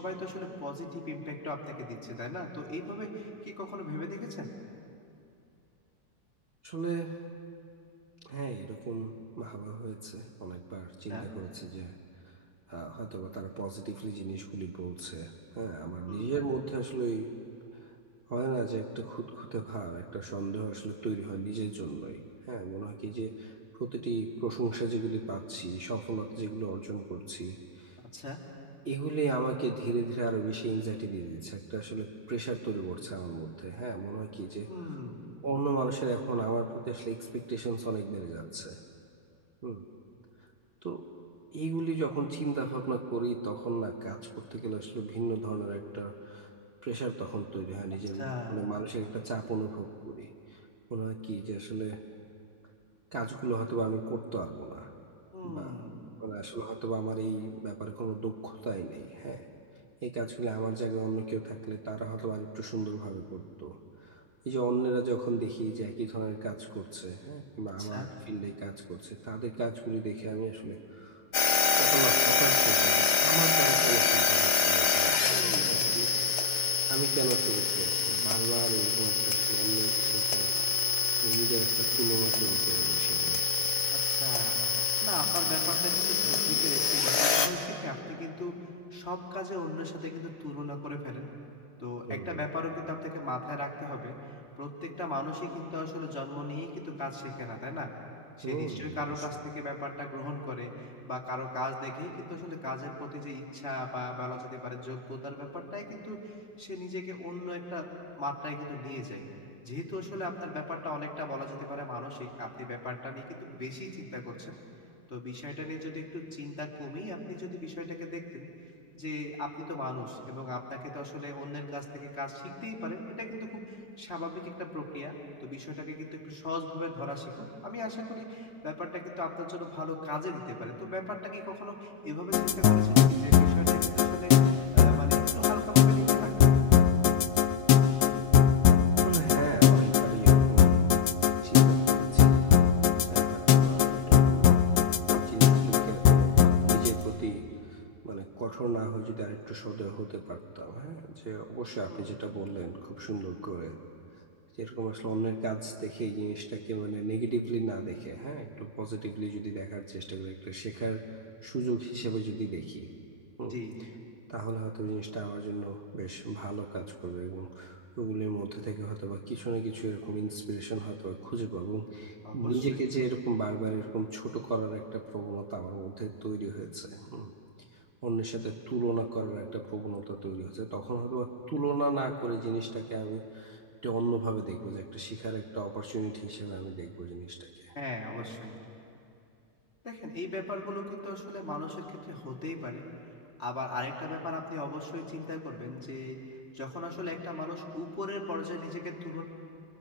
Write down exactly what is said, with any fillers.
সবাই তো আসলে পজিটিভ ইম্প্যাক্টও আপনাকে দিচ্ছে, তাই না? তো এইভাবে কি কখনো ভেবে দেখেছেন? আসলে হ্যাঁ, এরকম ভাবা হয়েছে। অনেকবার চিন্তা হ্যাঁ, করেছি যে আ হয়তোবা তারা পজিটিভলি জিনিসগুলি বলছে। হ্যাঁ? আমার হুম, নিজের মধ্যে আসলে ওই হয় না যে একটা খুঁতখুঁতে ভাব, একটা সন্দেহ আসলে তৈরি হয় নিজের জন্যই। হ্যাঁ? মনে হয় কি যে প্রতিটি প্রশংসা যেগুলি পাচ্ছি, সফলতা যেগুলো অর্জন করছি, আচ্ছা। এগুলি আমাকে ধীরে, ধীরে আরো বেশি এনক্সাইটি দিয়ে দিচ্ছে। একটা আসলে প্রেশার তৈরি করছে আমার মধ্যে। হ্যাঁ? মনে হয় কি যে হুম, অন্য মানুষের এখন আমার প্রতি আসলে এক্সপেকটেশনস অনেক বেড়ে যাচ্ছে। হুম? তো এইগুলি যখন চিন্তা ভাবনা করি তখন না কাজ করতে গেলে আসলে ভিন্ন ধরনের একটা প্রেশার তখন তৈরি হয়। নিজের আচ্ছা। মানে মানসিক একটা চাপ অনুভব করি। মনে হয় কি যে আসলে কাজগুলো হয়তোবা আমি করতে পারব না। বা হুম, মানে আসলে হয়তোবা আমার এই ব্যাপারে কোনো দক্ষতাই নেই। হ্যাঁ? এই কাজগুলো আমার জায়গায় অন্য কেউ থাকলে তারা হয়তোবা আরেকটু সুন্দরভাবে করত। এই যে অন্যেরা যখন দেখি যে একই ধরনের কাজ করছে, হ্যাঁ? কিংবা আচ্ছা। আমার ফিল্ডে কাজ করছে, তাদের কাজগুলি দেখে আমি আসলে তখন না হতাশ হয়ে যাই যে আমার দ্বারা কেন সম্ভব হচ্ছে না এই কাজগুলো? কাজগুলি আমি কেন আসলে করতে পারছি না? বারবার এরকম একটা আসলে অন্যের সাথে নিজের একটা তুলনা তৈরি করে বসি আমি। আচ্ছা। না, আপনার ব্যাপারটা কিন্তু সত্যি পেরেছি। ব্যাপারটা হচ্ছে কি, আপনি কিন্তু সব কাজে অন্যের সাথে কিন্তু তুলনা করে ফেলেন। তো হুম, একটা ব্যাপারও কিন্তু আপনাকে মাথায় রাখতে হবে। প্রত্যেকটা মানুষই কিন্তু আসলে জন্ম নিয়েই কিন্তু কাজ শেখে না, তাই না? সে হুম, নিশ্চয়ই কারো কাছ অবশ্যই। থেকে ব্যাপারটা গ্রহণ করে বা কারো কাজ দেখেই কিন্তু আসলে কাজের প্রতি যে ইচ্ছা বা বলা যেতে পারে যোগ্যতার ব্যাপারটাই কিন্তু সে নিজেকে অন্য একটা মাত্রায় কিন্তু নিয়ে যায়। যেহেতু আসলে আপনার ব্যাপারটা অনেকটা বলা যেতে পারে মানসিক, আপনি ব্যাপারটা নিয়ে কিন্তু বেশি চিন্তা করছেন। তো বিষয়টা নিয়ে যদি একটু চিন্তা কমিয়ে আপনি যদি বিষয়টাকে দেখতেন যে আপনি তো মানুষ এবং আপনাকে তো আসলে অন্যের কাছ থেকে কাজ শিখতেই পারেন। এটা কিন্তু খুব স্বাভাবিক একটা প্রক্রিয়া। তো বিষয়টাকে কিন্তু একটু সহজভাবে ধরা শিখুন। আমি আশা করি ব্যাপারটা কিন্তু আপনার জন্য ভালো কাজে দিতে পারে। তো ব্যাপারটা কি কখনো এভাবে চিন্তা করেছেন যে বিষয়টা কিন্তু আসলে আ মানে একটু হালকাভাবে নিতে হয়? আসলে হ্যাঁ, অনেকবারই এরকম চিন্তা করেছি। হ্যাঁ, হয়তোবা এরকম জিনিসগুলিকে নিজের প্রতি মানে কঠোর না হয়ে যদি আরেকটু সদয় হতে পারতাম। হ্যাঁ? যে অবশ্যই আপনি যেটা বললেন খুব সুন্দর করে। যেরকম আসলে অন্যের কাজ দেখে এই জিনিসটাকে মানে নেগেটিভলি না দেখে, হ্যাঁ? একটু পজিটিভলি যদি দেখার চেষ্টা করি, একটা শেখার সুযোগ হিসেবে যদি দেখি, হুম? জি, তাহলে হয়তো জিনিসটা আমার জন্য বেশ ভালো কাজ করবে এবং ওগুলির মধ্যে থেকে হয়তোবা কিছু না কিছু এরকম ইন্সপিরেশন হয়তোবা খুঁজে পাবো এবং অবশ্যই। নিজেকে যে এরকম বারবার এরকম ছোট করার একটা প্রবণতা আমার মধ্যে তৈরি হয়েছে, হুম? অন্যের সাথে তুলনা করার একটা প্রবণতা তৈরি হয়েছে। তখন হয়তোবা তুলনা না করে জিনিসটাকে আমি একটু অন্যভাবে দেখবো যে একটা শিখার একটা অপরচুনিটি হিসেবে আমি দেখবো জিনিসটাকে। হ্যাঁ, অবশ্যই। দেখেন, এই ব্যাপারগুলো কিন্তু আসলে মানুষের ক্ষেত্রে হতেই পারে। আবার আরেকটা ব্যাপার আপনি অবশ্যই চিন্তা করবেন যে, যখন আসলে একটা মানুষ উপরের পর্যায়ে নিজেকে তুলনা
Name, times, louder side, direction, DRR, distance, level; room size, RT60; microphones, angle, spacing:
voice 1, 0.0-4.5 11.1-11.3 16.0-16.4 28.1-28.4 34.7-35.2 48.1-48.6 55.3-56.0 67.8-68.1 75.3-75.9 83.9-91.3 91.8-97.9 98.4-107.9 108.2-109.2 109.6-114.6 115.1-118.5 118.9-136.3 143.1-143.3 151.9-152.2 163.5-163.7 172.2-172.7 187.8-188.5 189.8-192.8 193.4-196.2 196.5-199.2, left 2 dB, 35° left, 0 dB, 2.7 m, -38 dB
voice 2, 6.6-7.2 8.2-11.9 12.2-12.4 12.7-17.3 17.8-17.9 18.3-28.0 28.8-35.0 35.4-38.8 39.6-39.8 40.8-41.0 41.5-44.2 44.5-46.5 46.8-52.0 53.1-54.9 55.4-55.7 56.2-59.5 60.0-71.2 71.8-76.1 76.8-80.9 81.2-83.5 92.1-92.4 98.4-99.2 139.0-140.8 141.4-142.5 143.0-144.6 145.1-146.3 146.6-153.8 154.1-154.2 154.5-162.9 163.4-163.9 164.3-177.3 177.7-187.7, right 4 dB, 40° right, 2 dB, 1.0 m, -35 dB
sound 1, 71.3-87.5, left 5 dB, 65° left, 1.7 m, -26 dB
sound 2, 132.3-146.9, left 8 dB, 80° left, 1.5 m, -21 dB
28.5 x 24.0 x 6.6 m, 2.6 s
omnidirectional pair, 2.0 m